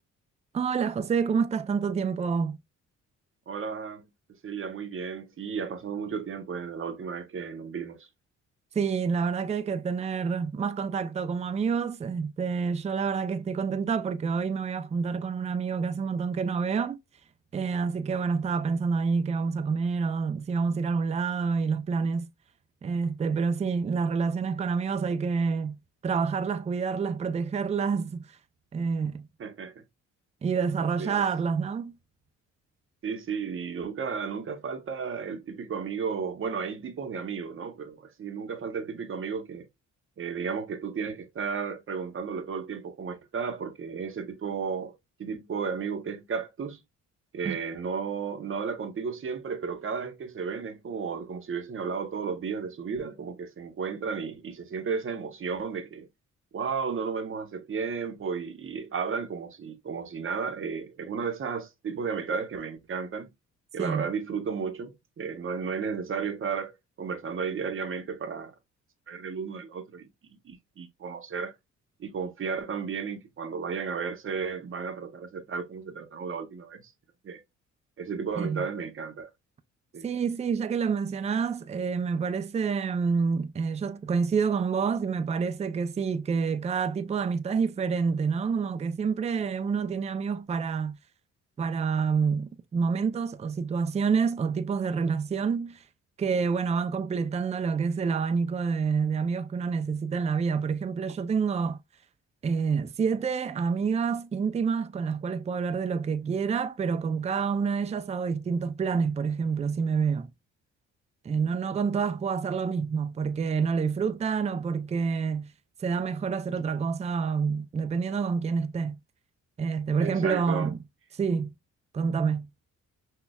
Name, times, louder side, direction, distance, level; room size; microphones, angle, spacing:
voice 1, 0.5-2.6 8.8-17.0 17.5-22.3 22.8-28.3 28.7-29.3 30.4-31.9 47.5-47.6 63.8-64.1 78.4-78.7 80.0-91.0 91.6-95.8 96.2-101.8 102.4-110.3 111.2-115.5 115.8-119.0 119.6-120.8 121.2-121.5 121.9-122.5, right 5 dB, 20° right, 0.4 m, -28 dB
voice 2, 3.5-4.1 4.4-8.1 29.4-29.7 30.8-31.2 33.0-39.7 40.2-44.9 45.2-46.8 47.3-56.1 56.5-63.3 63.7-68.5 69.1-70.1 70.4-71.5 72.0-76.9 77.2-77.4 78.0-79.3 79.9-80.1 120.0-120.7, right 6 dB, 45° right, 0.8 m, -33 dB
6.1 x 2.3 x 2.2 m
cardioid pair, 90°, 30 cm